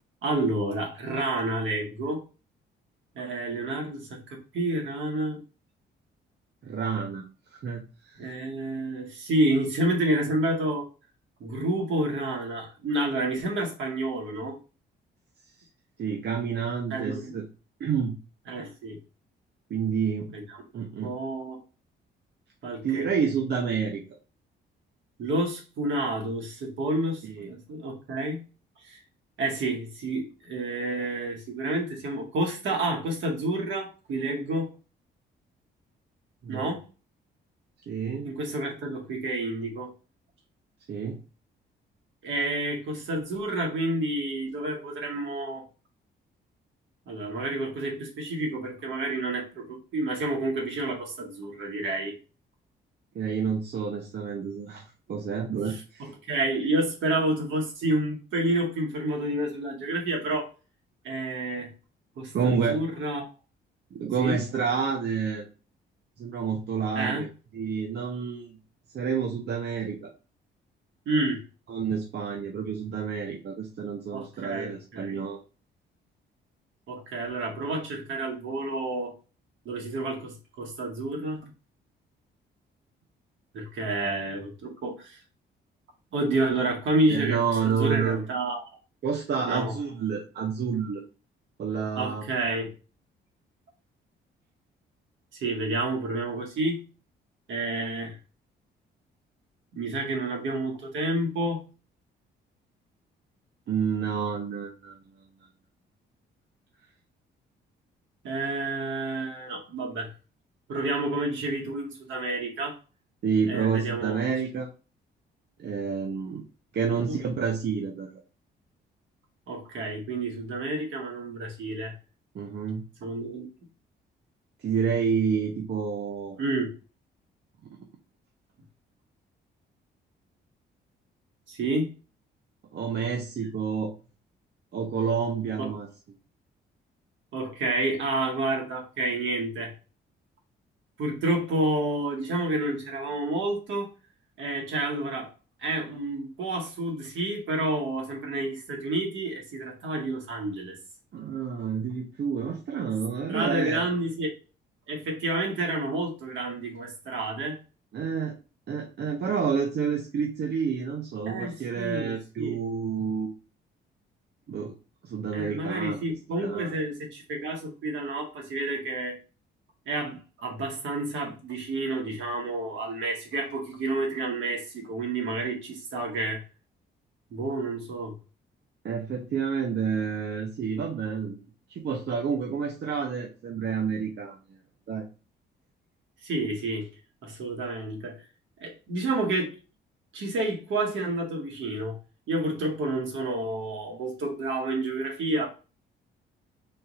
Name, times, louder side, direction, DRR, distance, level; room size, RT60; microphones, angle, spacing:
voice 1, 0.2-2.2 3.2-5.4 8.2-10.8 11.4-14.6 16.9-17.3 18.5-19.0 20.3-20.6 21.0-21.6 22.6-23.1 25.2-28.4 28.8-29.0 29.4-34.7 36.5-36.8 38.2-39.9 42.2-45.6 47.1-52.2 55.7-60.5 61.0-61.7 62.2-63.2 64.2-64.4 67.0-67.3 71.1-71.4 74.1-75.2 76.9-79.1 79.7-81.5 83.5-85.2 86.1-87.4 87.6-88.6 89.4-89.7 92.0-92.7 95.3-96.8 97.5-98.2 99.7-101.6 108.2-110.1 110.7-112.8 113.5-114.1 117.1-117.2 119.5-121.9 123.0-123.5 126.4-126.7 131.5-131.9 135.6-135.7 137.3-139.7 141.0-143.9 144.4-145.3 145.6-150.7 153.3-154.3 154.9-157.6 161.3-162.6 165.3-169.2 169.9-176.4 177.3-178.1 186.2-186.9 187.2-188.2 188.6-189.6 190.1-192.0 192.3-195.5, right 2 dB, 75° right, 0 dB, 1.9 m, -29 dB
voice 2, 6.6-7.2 7.5-8.3 16.0-17.5 17.8-18.2 19.7-20.3 20.7-21.1 22.8-24.0 27.2-27.5 36.4-36.8 37.9-38.3 40.9-41.2 53.1-56.1 62.3-62.8 63.9-65.5 66.2-67.3 67.5-68.6 68.9-70.1 71.7-75.4 87.1-88.3 89.0-91.0 91.6-92.3 103.7-105.0 113.2-114.7 115.6-116.4 116.7-118.1 122.3-122.8 124.6-126.4 132.7-133.9 134.7-135.9 151.1-153.9 157.9-158.4 158.7-163.3 164.5-164.7 165.0-166.0 166.4-166.7 178.8-181.4 181.7-184.6 184.9-185.0, right 6 dB, 55° right, 1 dB, 0.9 m, -29 dB
4.3 x 2.6 x 4.2 m, 0.33 s
cardioid pair, 90°, 20 cm